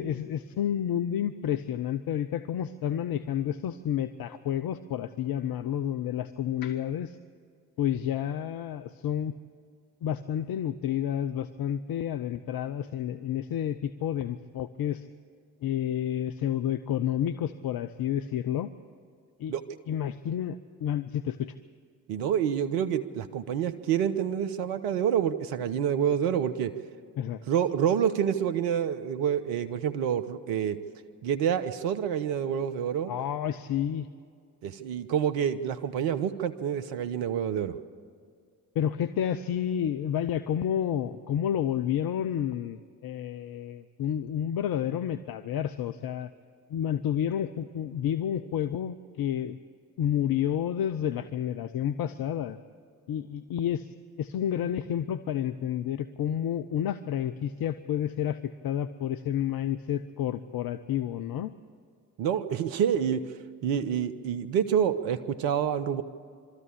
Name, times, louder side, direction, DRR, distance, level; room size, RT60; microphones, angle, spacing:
voice 1, 0.0-7.2 7.8-9.4 10.0-15.1 15.6-18.7 19.4-19.5 19.9-21.5 27.2-27.4 33.1-34.1 38.7-46.3 46.7-49.6 50.0-52.6 53.1-61.5, left 10 dB, 50° left, 11 dB, 0.8 m, -30 dB
voice 2, 22.1-26.7 27.5-30.8 31.2-33.1 34.6-37.8 62.2-63.2 63.6-66.0, right 8 dB, 70° right, 10 dB, 1.0 m, -27 dB
23.5 x 13.5 x 8.6 m, 2.1 s
figure-of-eight pair, 45°, 46 cm